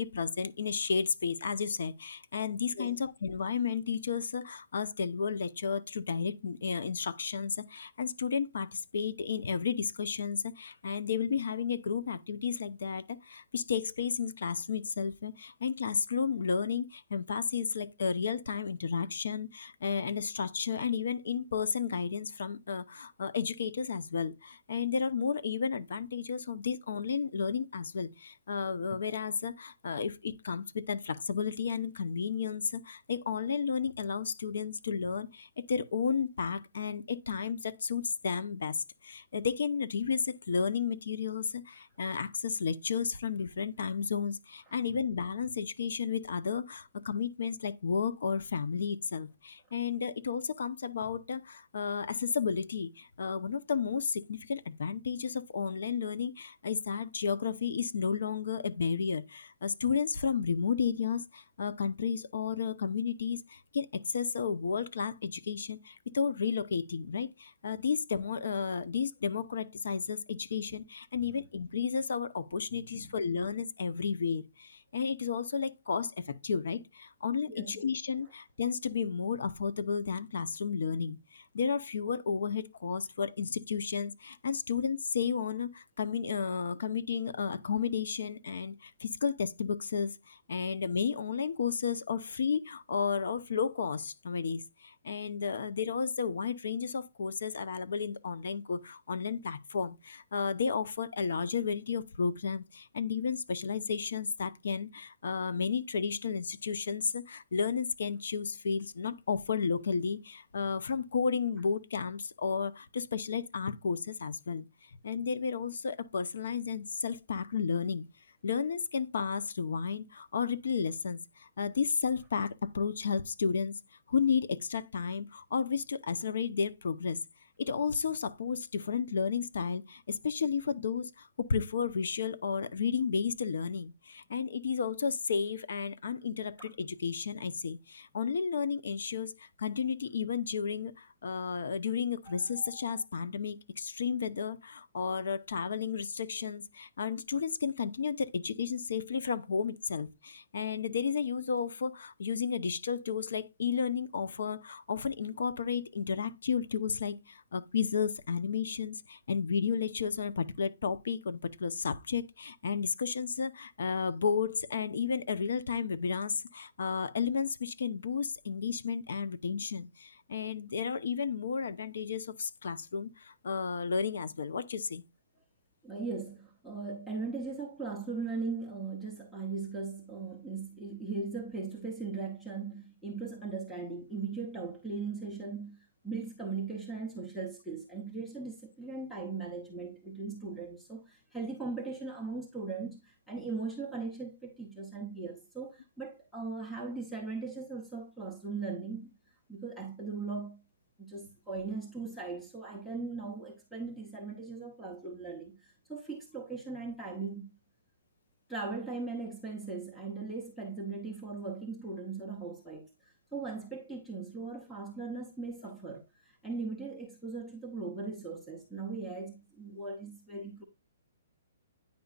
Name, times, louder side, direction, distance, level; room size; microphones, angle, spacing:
voice 1, 0.0-38.8 39.0-114.7 115.0-118.0 118.4-123.7 124.1-127.2 127.6-175.0, left 6 dB, 70° left, 0.7 m, -32 dB
voice 2, 72.7-73.1 77.5-77.7 136.6-136.7 142.3-142.5 175.8-199.1 199.5-200.6 201.0-207.5 208.5-220.6, right 4 dB, 5° left, 0.8 m, -39 dB
9.2 x 5.3 x 2.4 m
hypercardioid pair, 170°, 0 cm